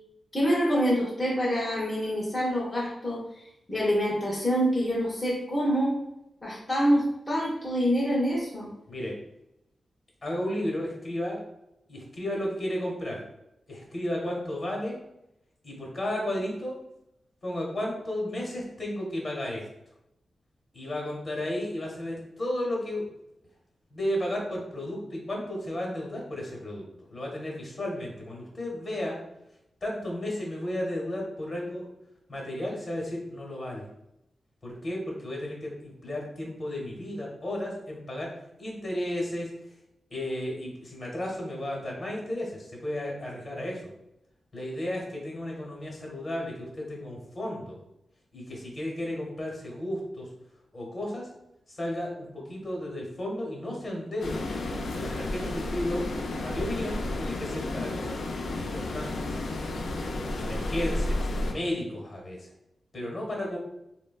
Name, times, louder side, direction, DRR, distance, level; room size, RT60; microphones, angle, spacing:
voice 1, 0.3-6.0 6.4-8.7, equal, 20° left, -6 dB, 0.6 m, -26 dB
voice 2, 10.2-11.4 11.9-13.2 13.7-15.0 15.6-16.8 17.4-19.7 20.7-23.1 23.9-26.8 27.1-29.2 29.8-31.9 32.3-33.8 34.6-38.3 38.6-39.5 40.1-43.9 44.5-47.8 48.3-50.3 50.7-51.3 51.8-54.4 55.0-56.0 56.4-58.2 58.5-59.3 60.4-62.4 62.9-63.6, left 1 dB, 40° left, -2 dB, 0.9 m, -33 dB
sound 1, 54.2-61.5, left 2 dB, 75° left, 0.4 m, -32 dB
3.2 x 2.1 x 2.2 m, 0.85 s
wide cardioid pair, 145°, 0 cm